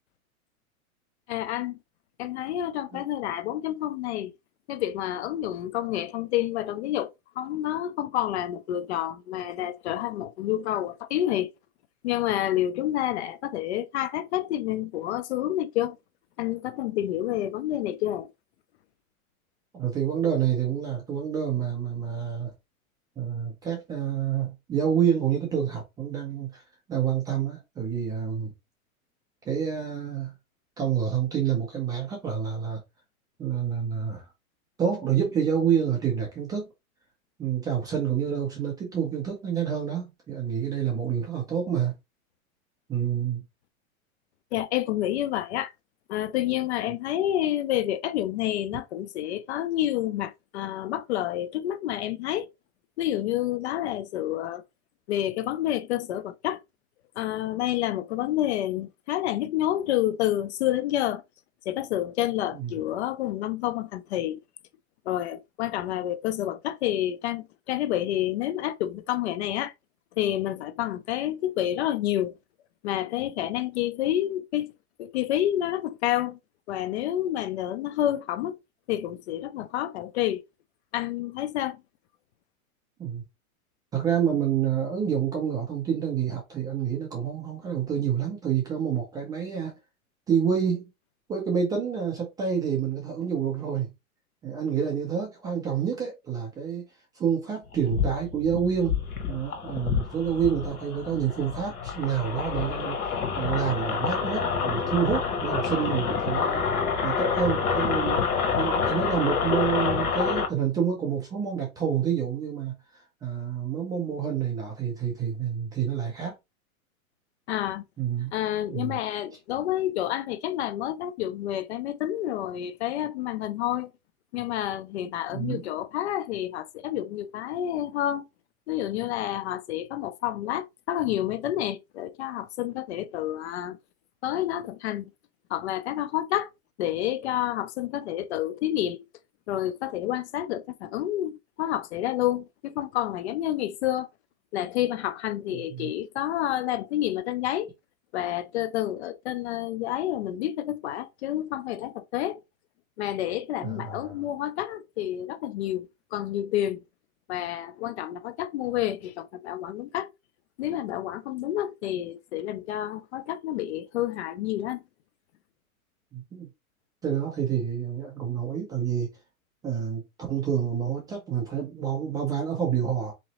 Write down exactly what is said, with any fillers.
À, anh, em thấy ờ, trong cái thời đại bốn chấm không này, cái việc mà ứng dụng công nghệ thông tin vào trong giáo dục không nó không còn là một lựa chọn mà đã trở thành một nhu cầu tất yếu thì nhưng mà liệu chúng ta đã có thể khai thác hết tiềm năng của xu hướng này chưa? Anh có từng tìm hiểu về vấn đề này chưa? Ờ, thì vấn đề này thì cũng là cái vấn đề mà mà mà ờ, các ờ, giáo viên cũng như cái trường học cũng đang đang quan tâm á, tại vì ờ, cái ờ, công nghệ thông tin là một cái mảng rất là là là, là, là, là tốt để giúp cho giáo viên là truyền đạt kiến thức ừ, cho học sinh cũng như là học sinh đã tiếp thu kiến thức nó nhanh hơn đó, thì anh nghĩ đây là một điều rất là tốt mà. Ừ. Dạ, em cũng nghĩ như vậy á. À, tuy nhiên mà em thấy về việc áp dụng này nó cũng sẽ có nhiều mặt à, bất lợi trước mắt mà em thấy. Ví dụ như đó là sự à, về cái vấn đề cơ sở vật chất. À, đây là một cái vấn đề khá là nhức nhối từ từ xưa đến giờ. Sẽ có sự chênh lệch Ừ. giữa vùng nông thôn và thành thị. Rồi quan trọng là về cơ sở vật chất thì trang trang thiết bị thì nếu mà áp dụng cái công nghệ này á thì mình phải cần cái thiết bị rất là nhiều, mà cái khả năng chi phí cái, cái chi phí nó rất là cao, và nếu mà nữa nó hư hỏng á, thì cũng sẽ rất là khó bảo trì. Anh thấy sao? Ừ. Thật ra mà mình ờ, ứng dụng công nghệ thông tin trong dạy học thì anh nghĩ nó cũng không không có đầu tư nhiều lắm, tại vì có một, một cái máy uh, tivi với cái máy tính uh, xách tay thì mình có thể ứng dụng được rồi. Thì anh nghĩ là như thế. Cái quan trọng nhất ấy, là cái phương pháp truyền tải của giáo viên. Đó, ờ, một số giáo viên người ta phải có những phương pháp nào đó để ờ, làm bắt mắt và thu hút để học sinh mình có thể ờ, tốt hơn. Cái, cái nó là một môn cái tình hình chung của một số môn đặc thù, ví dụ như mà à, mấy môn mô hình này nọ thì thì thì thì nó lại khác. À, Ừ. à Ừ. nhưng mà đối với chỗ anh thì chắc là mới áp dụng về cái máy tính rồi cái màn hình thôi, nhưng mà hiện tại ở nhiều Ừ. chỗ khác á, thì họ sẽ áp dụng nhiều cái hơn. Ví dụ như là họ sẽ có một phòng lab rất là nhiều máy tính này để cho học sinh có thể tự à, tới đó thực hành, hoặc là các hóa chất để cho học sinh có thể tự thí nghiệm, rồi có thể quan sát được các phản ứng hóa học xảy ra luôn, chứ không còn là giống như ngày xưa là khi mà học hành thì chỉ có làm thí nghiệm ở trên giấy, và từ từ ở trên ờ, giấy rồi mình viết ra kết quả chứ không hề thấy thực tế. Mà để làm À, mẫu mua hóa chất á, thì rất là nhiều, còn nhiều tiền, và quan trọng là hóa chất mua về thì cần phải bảo quản đúng cách. Nếu mà bảo quản không đúng á, thì sẽ làm cho hóa chất nó bị hư hại nhiều anh. cái đó thì thì anh cũng đồng ý, tại vì ờ, thông thường mà hóa chất mình phải bao bao vàng ở phòng điều hòa,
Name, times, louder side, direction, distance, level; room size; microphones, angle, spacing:
voice 1, 1.3-1.8 2.2-4.3 4.7-11.5 12.0-16.0 16.4-18.3 44.5-45.7 46.1-52.5 53.0-54.6 55.1-56.6 57.2-61.2 61.7-64.4 65.1-69.7 70.2-72.3 72.8-74.7 75.0-76.4 76.7-78.6 78.9-80.4 80.9-81.8 117.5-117.8 118.3-123.9 124.3-128.3 128.7-133.8 134.2-135.1 135.5-136.5 136.8-139.0 139.5-144.1 144.5-147.7 148.1-152.4 153.0-156.8 157.3-160.1 160.6-164.8, left 13 dB, 50° left, 0.5 m, -29 dB
voice 2, 19.7-22.5 23.2-26.6 26.9-28.5 29.5-30.3 30.8-32.8 33.4-34.2 34.8-36.7 37.4-41.9 42.9-43.4 62.5-62.7 83.0-83.2 83.9-89.8 90.3-90.9 91.3-93.9 94.4-96.9 97.2-99.0 99.3-103.0 103.3-106.6 107.0-108.3 108.5-116.3 118.0-118.3 118.7-119.0 125.3-125.6 145.5-145.9 153.6-154.2 166.1-166.5 167.0-169.1 169.6-170.0 170.3-173.1, right 8 dB, 10° right, 0.4 m, -28 dB
sound 1, 97.7-110.5, left 6 dB, 90° left, 1.1 m, -28 dB
3.9 x 3.0 x 2.9 m
hypercardioid pair, 140°, 43 cm